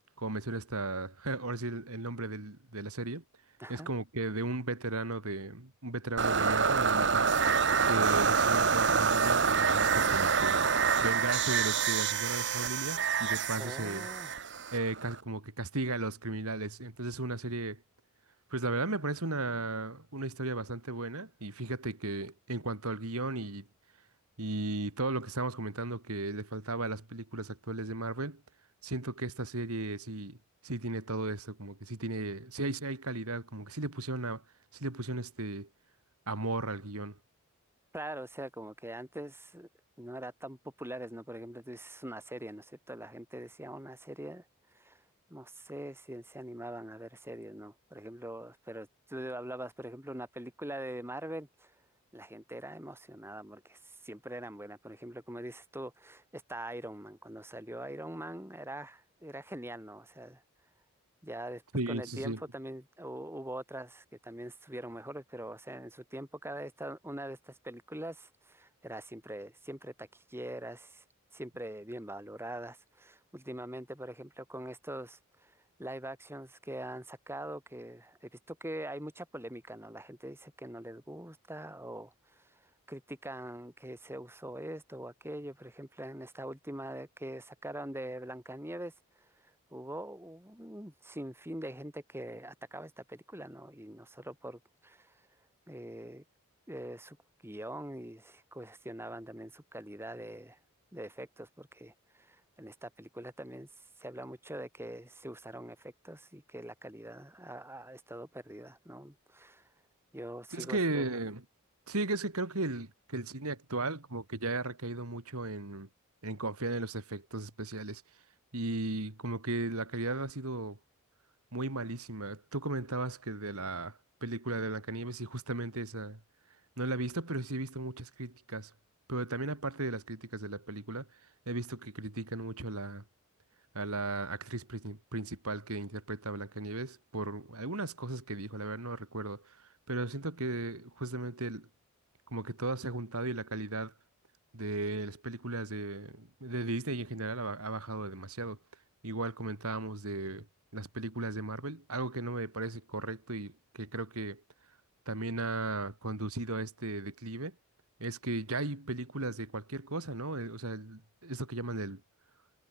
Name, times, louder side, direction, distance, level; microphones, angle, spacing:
voice 1, 0.2-3.2 3.7-7.3 7.8-10.7 11.0-14.1 14.7-17.8 18.5-23.7 24.4-28.4 28.8-30.4 30.6-34.4 34.7-35.7 36.3-37.2 61.7-62.4 110.5-111.4 111.9-115.9 116.2-118.0 118.5-120.8 121.5-126.2 126.8-128.7 129.1-131.1 131.5-133.0 133.7-139.4 139.9-141.7 142.3-143.9 144.5-148.6 149.0-150.5 150.7-154.4 155.1-157.5 158.0-162.0, right 2 dB, 80° right, 3.2 m, -36 dB
voice 2, 3.6-3.9 13.6-14.3 37.9-39.7 40.0-44.5 44.7-45.0 45.3-51.7 52.1-60.4 61.2-71.0 71.3-88.9 89.4-95.2 95.7-96.2 96.7-97.2 97.4-100.6 100.9-109.7 110.1-111.1, right 1 dB, 10° right, 7.1 m, -43 dB
sound 1, 6.2-15.2, right 6 dB, 50° right, 2.4 m, -27 dB
head